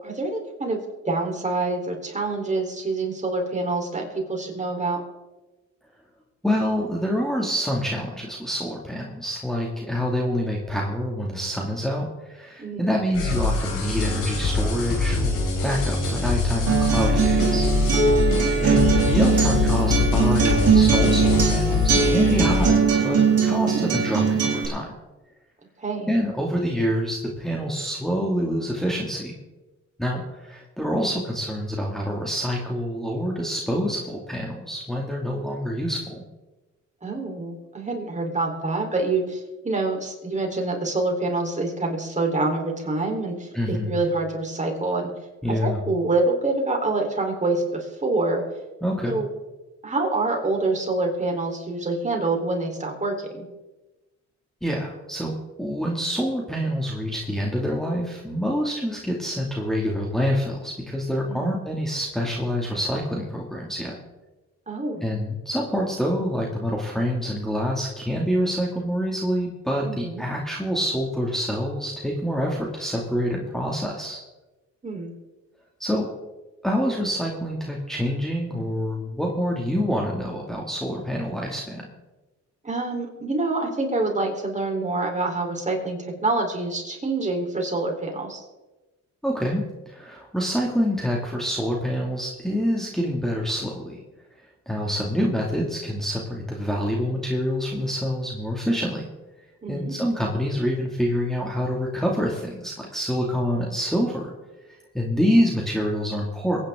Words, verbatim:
Are there any kind of downsides or challenges to using solar panels that people should know about? Well, there are some challenges with solar panels, like how they only make power when the sun is out, and that Mm. means you often need energy storage or backup for nighttime or cloudy days. And the upfront cost to buy and install solar panels can be high, but costs have been dropping over time. Okay. And over the years, the panels slowly lose efficiency. Now, there are also concerns about how to recycle or dispose of old panels when they're no longer useful. Oh, I hadn't heard about that, but you, you know, s- you mentioned that the solar panels they kind of slow down over time and they can be really hard to recycle. And I've read Yeah. a little bit about electronic waste before. Okay. So, how are older solar panels usually handled when they stop working? Yeah. So when solar panels reach the end of their life, most just get sent to regular landfills because there aren't any specialized recycling programs yet. Oh. And some parts, though, like the metal frames and glass, can be recycled more easily, but the Mm-hmm. actual solar cells take more effort to separate and process. Hmm. So, how is recycling tech changing, or what more do you want to know about solar panel lifespan? Um, you know, I think I would like to learn more about how recycling technology is changing for solar panels. Okay. Recycling tech for solar panels is getting better slowly. Now, some new methods can separate the valuable materials from the cells more efficiently. And Mm-hmm. some companies are even figuring out how to recover things like silicon and silver. And these materials are important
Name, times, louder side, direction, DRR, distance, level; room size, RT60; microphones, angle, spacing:
voice 1, 0.0-0.8 1.0-5.0 12.6-12.9 23.7-24.1 25.8-26.1 37.0-45.1 45.6-48.4 49.1-49.3 49.8-53.5 61.3-61.6 64.7-65.0 69.8-70.3 74.8-75.1 82.6-88.4 99.6-99.9, right 2 dB, 25° right, 1 dB, 3.9 m, -26 dB
voice 2, 6.4-17.7 18.6-24.9 26.1-29.4 30.0-36.2 43.5-44.0 45.4-45.8 48.8-49.2 54.6-55.3 55.6-64.0 65.0-74.2 75.8-76.1 76.6-81.8 89.2-94.0 94.7-99.1 99.7-104.3 104.7-106.6, equal, ahead, -3 dB, 2.4 m, -26 dB
sound 1, 13.1-22.7, left 4 dB, 80° left, 5.4 m, -24 dB
Acoustic guitar, 16.7-24.7, right 5 dB, 55° right, 4.0 m, -20 dB
23.5 x 9.8 x 3.8 m, 1.1 s
cardioid pair, 90°, 30 cm